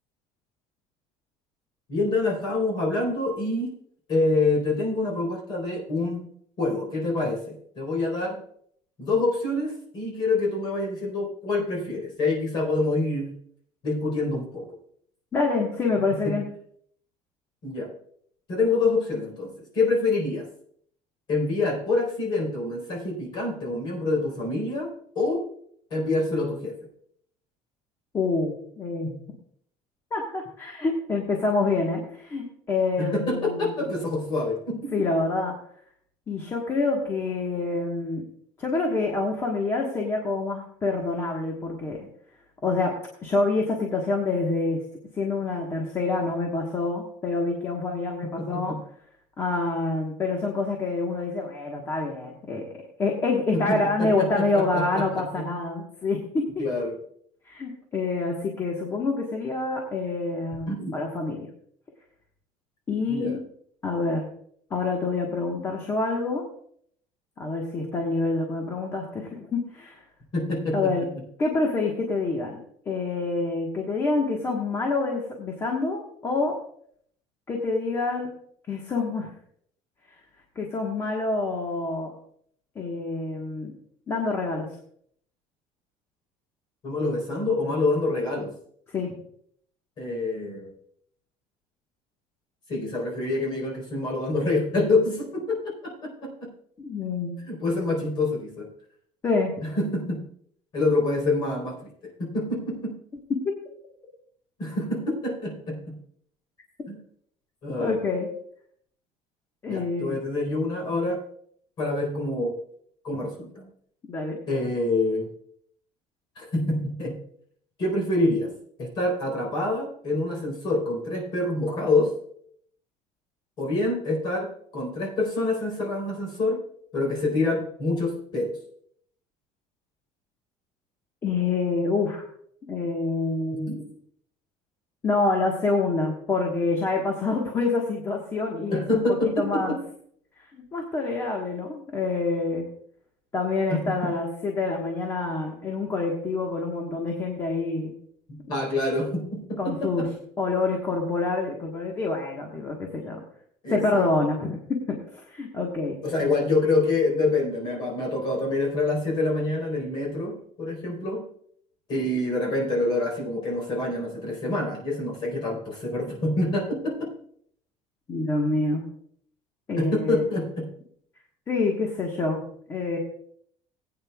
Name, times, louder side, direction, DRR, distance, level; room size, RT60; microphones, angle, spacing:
voice 1, 1.9-3.7 4.1-6.3 6.6-8.4 9.0-13.3 13.8-14.6 16.2-16.3 17.6-17.9 18.5-20.5 21.3-25.5 25.9-26.7 33.0-35.1 48.4-48.8 53.5-55.4 56.6-57.0 60.7-61.0 63.1-63.4 70.3-71.1 86.8-88.5 90.0-90.7 92.7-96.5 97.5-98.7 99.6-100.2 100.7-101.9 102.2-103.0 104.6-105.8 106.9-107.0 107.6-108.0 109.7-111.2 111.8-112.5 113.0-113.7 114.5-115.3 116.4-117.2 117.8-118.5 118.8-122.1 123.6-126.6 126.9-128.5 133.7-133.8 138.7-139.8 143.7-144.1 148.5-150.1 153.6-154.1 156.0-161.3 161.9-167.1 169.8-170.7, left 2 dB, 35° left, 0 dB, 4.0 m, -26 dB
voice 2, 15.3-16.4 28.1-29.1 30.1-33.9 34.9-35.5 36.3-38.2 38.6-42.1 42.6-42.9 43.2-44.8 45.1-48.7 49.4-52.7 53.0-56.6 57.4-61.5 62.9-63.4 63.8-64.3 64.7-66.4 67.4-70.0 70.7-71.0 71.4-72.6 72.8-76.5 77.5-78.3 78.7-79.3 80.5-82.1 82.7-83.7 84.1-84.7 88.9-89.1 96.8-97.4 99.2-99.5 107.8-108.3 109.6-110.2 114.1-114.4 131.2-132.2 132.7-133.9 135.0-139.8 140.4-142.6 143.3-147.9 149.6-150.0 150.4-153.2 153.7-156.3 168.1-168.8 169.7-170.2 171.5-172.4 172.7-173.0, left 3 dB, 20° left, 0 dB, 1.3 m, -27 dB
19.0 x 9.0 x 2.3 m, 0.65 s
cardioid pair, 175°, 13 cm